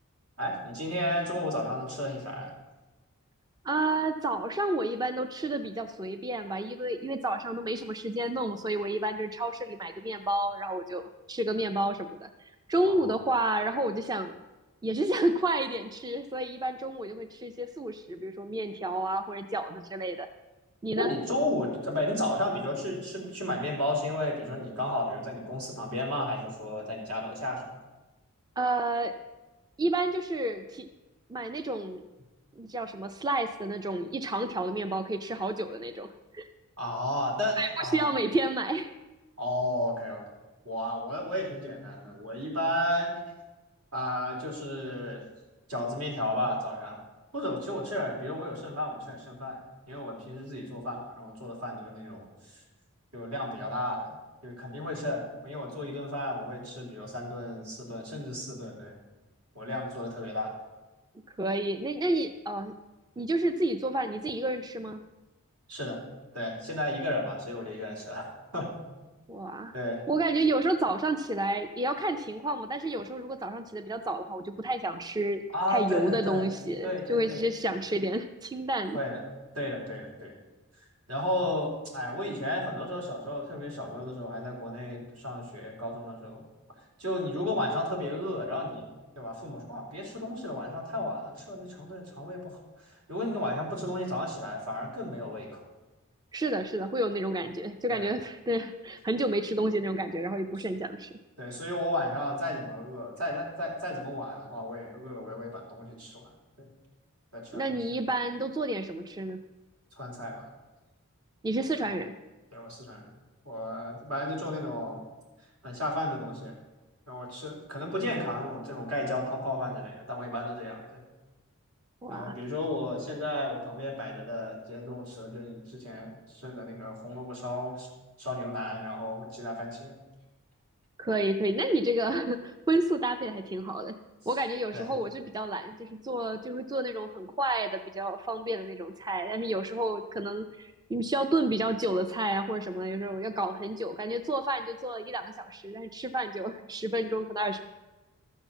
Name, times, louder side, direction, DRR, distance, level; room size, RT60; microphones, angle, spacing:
voice 1, 0.4-2.5 12.9-13.2 20.9-27.7 36.8-38.1 39.4-40.2 40.6-43.2 43.9-45.2 45.7-47.0 47.3-49.6 49.9-52.3 53.1-54.2 54.4-58.9 59.5-60.5 65.7-66.0 66.3-68.3 68.5-68.7 69.7-70.0 75.5-76.5 76.8-77.4 78.9-79.2 79.5-80.3 81.1-86.4 87.0-88.8 89.2-92.6 93.1-95.6 97.9-98.1 101.4-106.3 106.6-106.7 107.3-107.8 110.0-110.5 111.7-111.8 112.5-113.0 113.5-115.0 115.6-116.5 117.1-121.0 122.1-127.9 128.2-129.9 134.7-134.9, left 1 dB, 80° right, -1 dB, 3.8 m, -33 dB
voice 2, 3.6-12.3 12.7-14.4 14.8-20.3 20.8-21.1 28.6-29.1 29.8-30.9 31.3-32.0 32.6-36.5 37.6-38.9 61.4-62.7 63.2-65.0 69.3-69.8 70.1-75.4 75.7-79.0 96.3-101.1 107.5-109.4 111.4-112.1 122.0-122.4 131.0-134.0 134.3-147.6, right 1 dB, 20° right, 8 dB, 0.4 m, -30 dB
13.0 x 7.3 x 7.1 m, 1.1 s
head